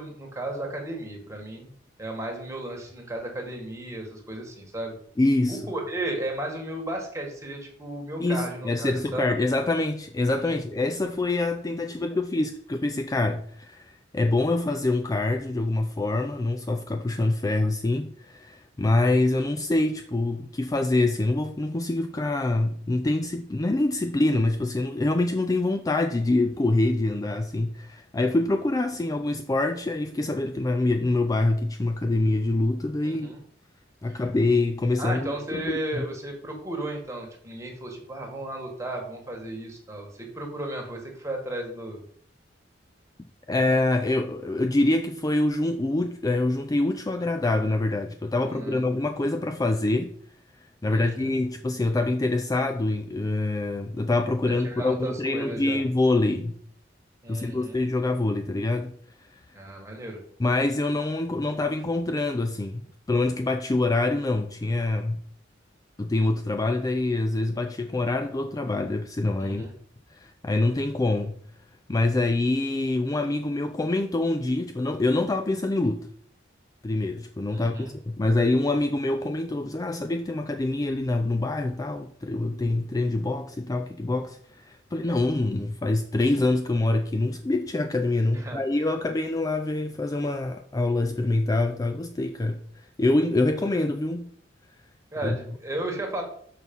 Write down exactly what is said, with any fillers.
no caso, a academia. Pra mim, é mais o meu lance, no caso, da academia, essas coisas assim, sabe? O Isso. correr é mais o meu basquete, seria tipo o meu Isso, cardio, no essa é do caso, seu sabe? cardio. Exatamente, exatamente. Essa foi a tentativa que eu fiz, porque eu pensei, cara, é bom eu fazer um cardio de alguma forma, não só ficar puxando ferro assim, mas eu não sei, tipo, o que fazer, assim, eu não vou, não consigo ficar, não tem, disci- não é nem disciplina, mas, tipo assim, eu não- realmente não tenho vontade de correr, de andar, assim. Aí eu fui procurar, assim, algum esporte, aí fiquei sabendo que na minha- no meu bairro aqui tinha uma academia de luta, daí Uhum. acabei Ah, começando. então você, você procurou então, tipo, ninguém falou tipo, ah, vamos lá lutar, vamos fazer isso e tal. Você que procurou mesmo, foi você que foi atrás do. É, eu, eu diria que foi o, jun, o, ú- é, eu juntei útil ao agradável, na verdade. Tipo, eu tava procurando Uhum, alguma coisa pra fazer. Na uhum. verdade, tipo assim, eu tava interessado, em, eh, eu tava Já procurando por tinha algum outras treino coisas de já. vôlei. Eu sempre gostei Uhum. de jogar vôlei, tá ligado? Ah, maneiro. Mas eu não, enco- não tava encontrando, assim. Pelo menos que batia o horário, não. Tinha. Eu tenho outro trabalho, daí às vezes batia com o horário do outro trabalho. Daí eu pensei, não, aí, Uhum. aí não tem como. Mas aí um amigo meu comentou um dia, tipo, não, eu não tava pensando em luta. Primeiro, tipo, eu não tava Uhum. pensando. Mas aí um amigo meu comentou, ah, sabia que tem uma academia ali na- no bairro e tal? Tre- Tem treino de boxe e tal, kickboxe. Falei, não, não, faz três anos que eu moro aqui, não sabia que tinha academia, não. Aí eu acabei indo lá ver, fazer uma aula experimental e tal, gostei, cara. Eu, eu recomendo, viu? Eu- Cara, eu já falo.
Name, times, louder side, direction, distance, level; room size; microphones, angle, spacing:
voice 1, 0.0-1.7 2.0-4.9 5.5-9.4 10.3-10.6 33.0-33.4 34.1-34.2 35.0-42.0 48.4-48.9 50.9-51.4 54.5-55.9 57.2-57.8 59.5-60.2 69.4-69.7 77.5-77.9 88.3-88.6 95.1-96.2, right 1 dB, 15° right, 1.8 m, -34 dB
voice 2, 5.2-5.6 8.2-33.3 34.0-35.6 35.9-36.0 43.5-50.1 50.8-56.6 57.3-59.0 60.4-62.8 63.1-65.2 66.0-69.7 70.1-71.4 71.9-76.1 76.8-92.6 93.0-94.3 95.2-95.4, left 2 dB, 20° left, 0.4 m, -25 dB
6.2 x 5.8 x 5.4 m
head